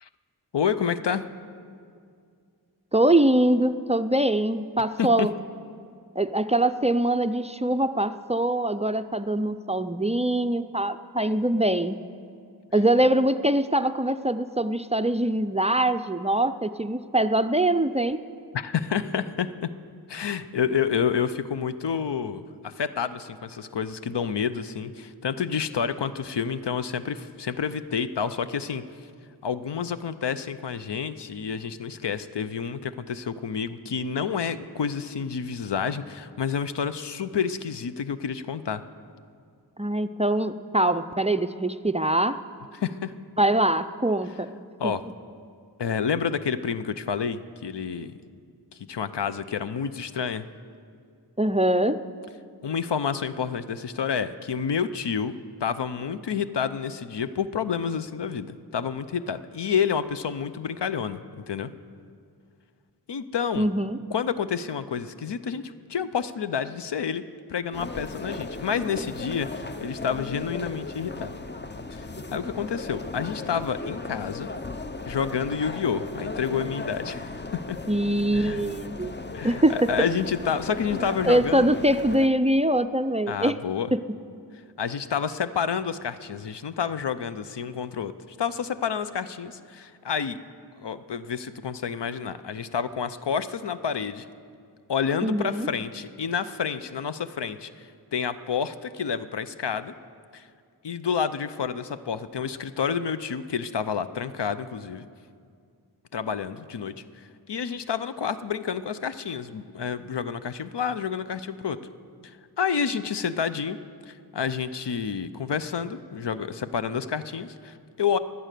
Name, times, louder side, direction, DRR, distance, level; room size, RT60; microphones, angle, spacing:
voice 1, 0.5-1.2 5.0-5.3 18.5-19.7 20.1-28.8 29.4-38.8 42.7-43.1 44.8-45.0 45.8-48.1 48.9-50.5 52.6-55.3 55.6-61.7 63.1-63.7 64.1-67.2 67.5-71.4 71.9-74.5 75.1-77.8 78.3-78.6 79.3-81.8 83.3-83.9 84.8-88.1 88.4-90.4 90.8-94.3 94.9-99.9 100.3-100.5 100.8-105.1 106.1-111.8 112.2-113.8 114.1-118.2, left 7 dB, 75° left, 12 dB, 0.7 m, -29 dB
voice 2, 2.9-5.3 6.2-12.0 12.7-18.2 39.8-42.4 43.4-44.5 44.8-44.9 51.4-52.0 63.6-64.0 77.9-79.1 79.4-79.9 81.3-83.6 83.9-84.0 95.2-95.7, right 1 dB, 15° right, 10 dB, 0.4 m, -23 dB
sound 1, 67.7-82.3, left 3 dB, 25° left, 0.7 m, -36 dB
16.5 x 11.0 x 6.7 m, 2.2 s
wide cardioid pair, 40°, 42 cm